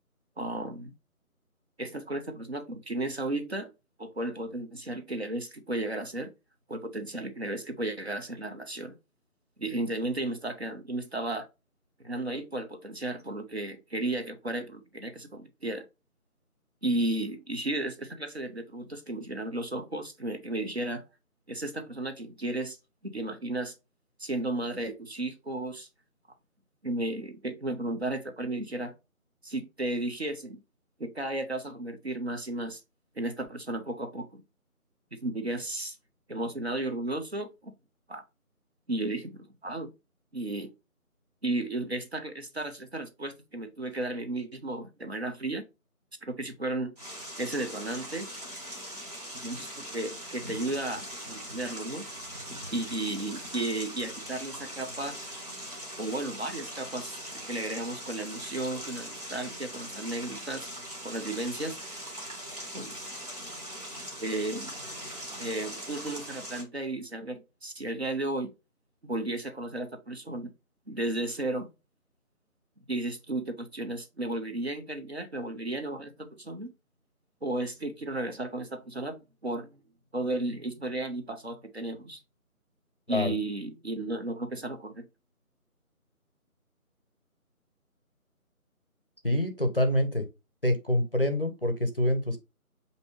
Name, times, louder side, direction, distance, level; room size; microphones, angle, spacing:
voice 1, 0.4-0.9 1.8-3.7 4.0-6.3 6.7-9.0 9.6-11.5 12.0-15.8 16.8-21.0 21.5-22.8 23.0-23.7 24.2-25.9 26.8-28.9 29.4-30.6 31.0-32.8 33.2-34.4 35.1-36.0 36.3-37.7 38.1-38.2 38.9-39.9 40.3-40.7 41.4-45.6 46.2-46.9 47.4-48.3 49.3-52.0 52.7-55.2 56.0-60.7 61.0-61.8 62.7-63.0 63.9-64.0 64.2-64.7 65.4-68.5 69.0-70.5 70.9-71.7 72.9-76.7 77.4-79.8 80.1-82.2 83.1-85.1, right 2 dB, 45° right, 0.7 m, -34 dB
sound 1, 47.0-66.6, equal, 30° right, 1.0 m, -41 dB
voice 2, 89.2-90.2 90.6-92.4, left 1 dB, 40° left, 0.6 m, -26 dB
6.0 x 2.7 x 3.0 m
figure-of-eight pair, 165°, 44 cm